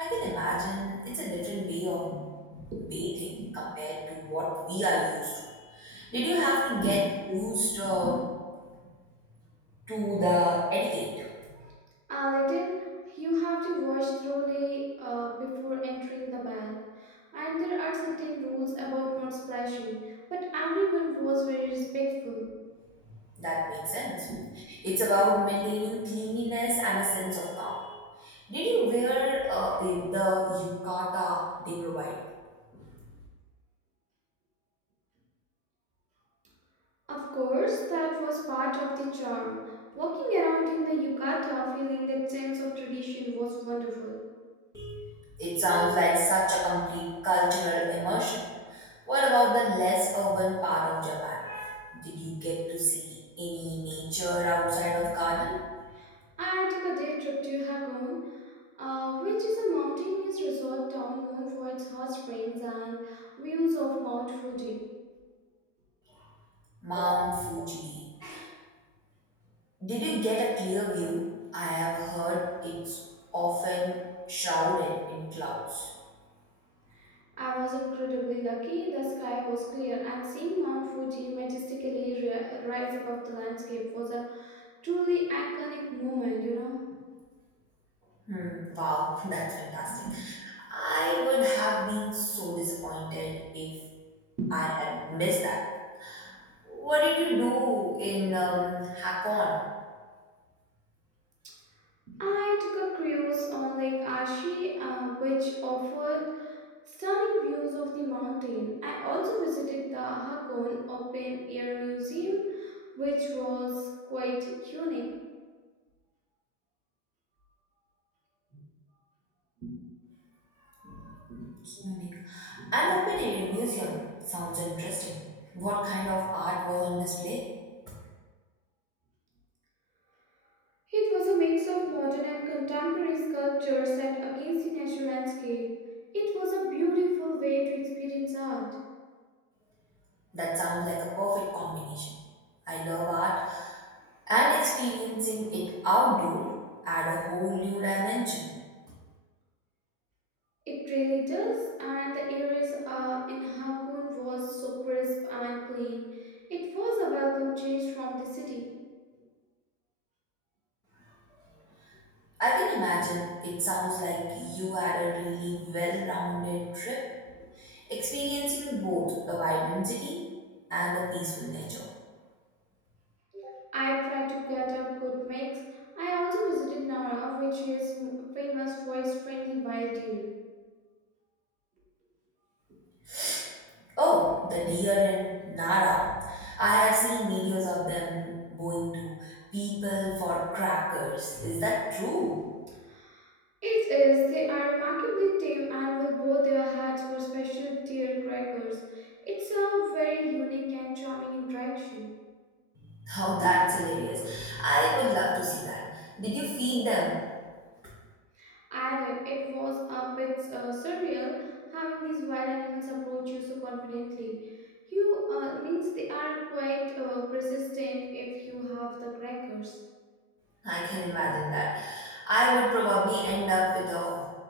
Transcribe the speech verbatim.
I can imagine it's a different way of bathing compared to what we are used to. Did you have to get used uh, to the etiquette? A little, you have to wash thoroughly uh, before entering the bath, and there are certain rules about not splashing, but everyone was very respectful. That makes sense. It's about maintaining cleanliness and a sense of calm. Did you wear uh, the yukata they provide? Of course, that was part of the charm. Walking around in the yukata feeling that sense of tradition was wonderful. It sounds like such a complete cultural immersion. What about the less urban part of Japan? Did you get to see any nature outside of garden? I took a day trip to Hakone, uh, which is a mountainous resort town known for its hot springs and views of Mount Fuji. Mount Fuji. Did you get a clear view? I have heard it's often shrouded in clouds. I was incredibly lucky. The sky was clear, and seeing Mount Fuji majestically ri- rise above the landscape was a truly iconic moment, you know. Hmm, wow, that's fantastic. I would have been so disappointed if I had missed that. What did you do in um, Hakon? I took a cruise on Lake Ashi, uh, which offered stunning views of the mountain. I also visited the Hakone Open Air Museum, which was quite unique. Munich. An open air museum sounds interesting. What kind of art was on display? It was a mix of modern and contemporary sculpture set against the natural landscape. It was a beautiful way to experience art. That sounds like a perfect combination. I love art, and experiencing it outdoor add a whole new dimension. It really does, and the air is, uh, in Hakone was so crisp and clean. It was a welcome change from the city. I can imagine it sounds like you had a really well rounded trip, experiencing both the vibrant city and the peaceful nature. I tried to get a good mix. I also visited Nara, which is m- famous for its friendly wild deer. Oh, the deer in Nara. I have seen videos of them going to people for crackers. Is that true? It is, they are remarkably tame and will bow their heads for special deer crackers. It's a very unique and charming interaction. Oh, that's hilarious. I would love to see that. Did you feed them? Added, it was a bit uh, surreal having these wild animals approach you so confidently. You uh, means they are quite uh, persistent if you have the crackers. I can imagine that. I would probably end up with a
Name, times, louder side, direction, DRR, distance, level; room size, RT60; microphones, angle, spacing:
voice 1, 0.0-7.0 7.3-8.2 9.9-11.3 23.4-24.3 24.5-32.2 32.7-32.8 44.7-45.0 45.4-55.6 66.8-68.5 69.8-71.3 71.5-73.0 73.3-75.9 88.3-93.8 94.5-95.7 96.0-96.4 96.6-99.6 120.8-121.1 121.6-125.2 125.5-127.5 140.3-142.1 142.7-143.9 144.3-146.5 146.8-148.6 161.9-162.0 162.4-167.1 167.5-170.2 170.7-171.9 183.0-183.5 184.0-192.4 203.0-207.2 220.6-224.3, equal, 10° left, -9 dB, 0.3 m, -29 dB
voice 2, 12.1-22.5 24.3-24.4 37.1-44.2 55.9-56.1 56.4-64.8 77.0-86.8 89.8-90.1 94.4-94.5 102.1-106.6 106.9-115.0 119.6-119.7 122.6-122.7 130.9-135.7 136.1-138.6 150.7-158.7 173.3-178.1 178.3-180.3 192.8-193.3 193.6-202.1 208.4-214.5 214.9-219.7, equal, 15° right, -4 dB, 0.8 m, -31 dB
3.5 x 2.5 x 4.3 m, 1.5 s
supercardioid pair, 140°, 44 cm